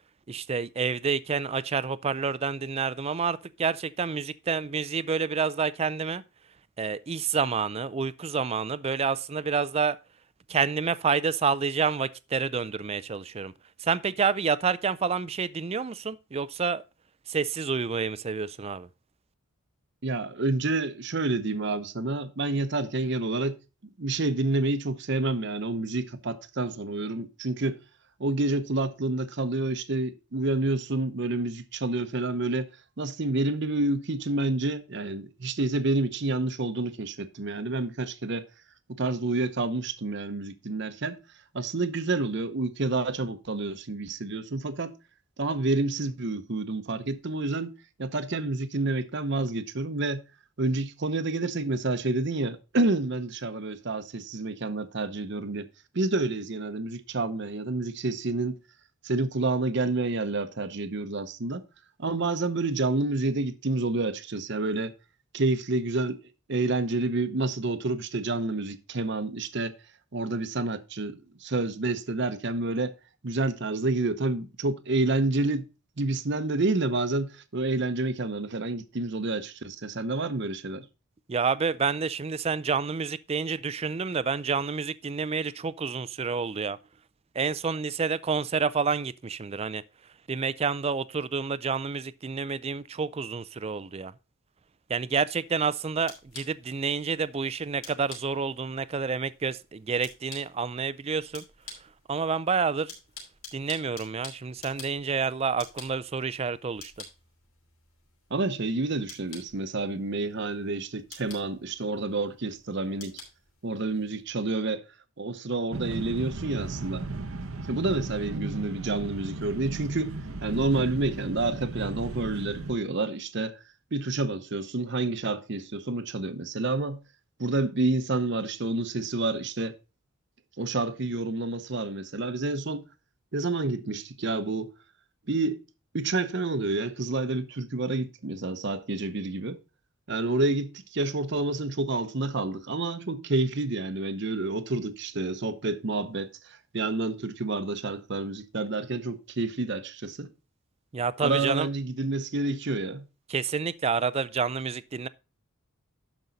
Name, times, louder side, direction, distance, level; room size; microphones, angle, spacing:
voice 1, 0.3-6.2 6.8-10.0 10.5-13.5 13.8-16.8 17.3-18.9 81.3-86.8 87.3-89.8 90.3-94.1 94.9-101.4 102.1-102.9 103.5-106.9 150.9-151.7 153.3-155.1, right 5 dB, 30° right, 0.4 m, -28 dB
voice 2, 20.0-23.6 24.0-27.8 28.2-32.7 33.0-38.4 38.9-41.2 41.5-44.9 45.4-47.7 48.0-50.2 50.6-55.7 55.9-58.6 59.0-61.6 62.0-64.9 65.3-66.2 66.5-69.7 70.1-72.9 73.2-75.7 76.0-80.9 108.3-113.2 113.6-114.8 115.2-117.0 117.7-120.1 120.4-123.6 123.9-127.0 127.4-129.8 130.6-132.8 133.3-134.7 135.3-135.6 135.9-139.6 140.1-150.3 151.2-153.1, right 2 dB, 55° right, 0.8 m, -29 dB
sound 1, 95.4-114.2, left 4 dB, 90° left, 4.9 m, -50 dB
sound 2, 115.7-122.7, right 3 dB, 80° right, 0.8 m, -36 dB
12.0 x 5.3 x 4.0 m
head